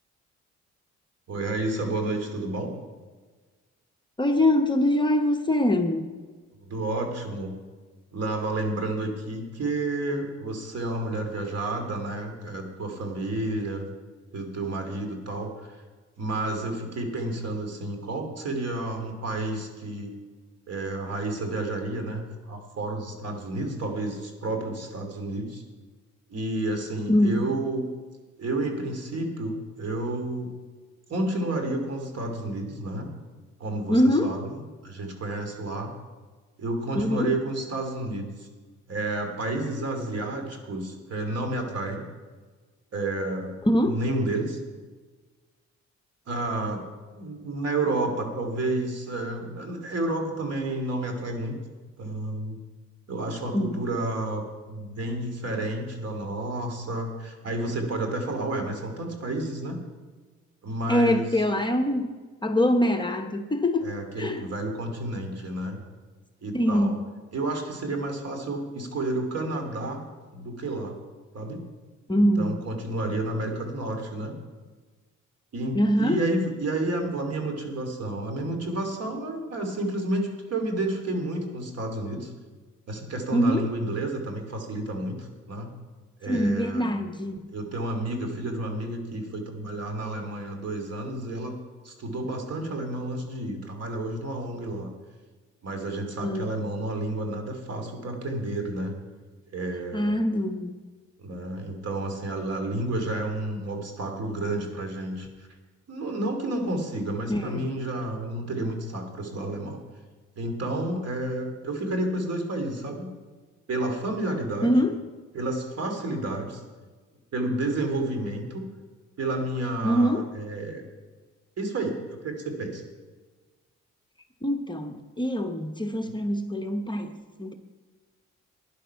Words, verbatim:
Oi, Raíssa, boa noite, tudo bom? Oi, Jean, tudo jóia e você? Tudo ótimo. Lava lembrando aqui que você é uma mulher viajada, né? É, tua família, do teu marido e tal. Mas eu fiquei pensando assim, qual seria um país que é, a Raíssa viajaria, né? Fora dos Estados Unidos, talvez os próprios Estados Unidos. E assim, Hum. eu, eu em princípio, eu continuaria com os Estados Unidos, né? Como você Uhum, sabe, a gente conhece lá. Eu continuaria uhum, com os Estados Unidos. É, países asiáticos é, não me atraem, uhum. nenhum deles. Ah, na Europa, talvez. É, a Europa também não me atrai muito. Então, eu acho uma cultura bem diferente da nossa. Aí você pode até falar, ué, mas são tantos países, né? É, porque Mas lá é um aglomerado. é aquele velho continente, né? E tal. Sim. Eu acho que seria mais fácil escolher o Canadá do que lá, sabe? Então Hum. continuaria na América do Norte, né? E, e Aham. aí, e aí a, a minha motivação? A minha motivação é, é simplesmente porque eu me identifiquei muito com os Estados Unidos. Essa questão da língua Uhum. inglesa também que facilita muito, né? Sim, verdade. Eu tenho uma amiga, filha de uma amiga que foi trabalhar na Alemanha há dois anos e ela estudou bastante alemão antes de ir. Trabalha hoje numa O N G lá. Mas a gente sabe que Ah, alemão não é uma língua nada fácil para aprender, né? ah, não. Né? Então, assim, a, a língua já é um obstáculo grande para a gente. Não, não que não consiga, mas para É. mim já não teria muito saco para estudar alemão. Então, é, eu ficaria com esses dois países, sabe? Pela familiaridade, Uhum, pelas facilidades, pelo desenvolvimento, pela minha. uhum. É isso aí, o que é que você pensa? Então, eu, se fosse para me escolher um país,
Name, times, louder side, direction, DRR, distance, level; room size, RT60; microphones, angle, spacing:
voice 1, 1.3-2.7 6.6-7.5 8.1-13.9 14.3-15.8 16.2-20.1 20.7-25.6 26.3-27.9 28.4-30.5 31.1-33.1 33.6-34.5 34.8-35.9 36.6-38.5 38.9-42.0 42.9-43.5 43.8-44.6 46.3-46.8 47.1-51.6 52.0-52.6 53.1-59.8 60.6-61.3 63.8-65.8 66.4-67.0 67.3-70.0 70.3-70.9 71.3-71.6 72.2-74.4 75.5-82.3 82.9-85.7 86.2-87.0 87.5-91.5 91.8-94.9 95.6-98.9 99.5-100.2 101.2-105.5 105.9-109.8 110.4-113.1 113.7-114.7 115.3-116.6 117.3-118.7 119.2-120.8 121.6-122.8 126.1-126.2, right 2 dB, 55° right, 4 dB, 2.7 m, -30 dB
voice 2, 4.2-6.1 27.1-27.4 33.9-34.3 36.9-37.3 43.7-44.0 53.5-53.7 60.9-62.1 62.4-64.4 66.5-67.0 72.1-72.6 75.7-76.2 83.3-83.7 86.3-87.4 96.2-96.5 99.9-100.7 107.3-107.6 114.6-115.0 119.8-120.3 124.4-127.1 127.4-127.5, equal, 15° left, 5 dB, 0.9 m, -24 dB
12.0 x 10.5 x 5.8 m, 1.4 s
cardioid pair, 90°, 30 cm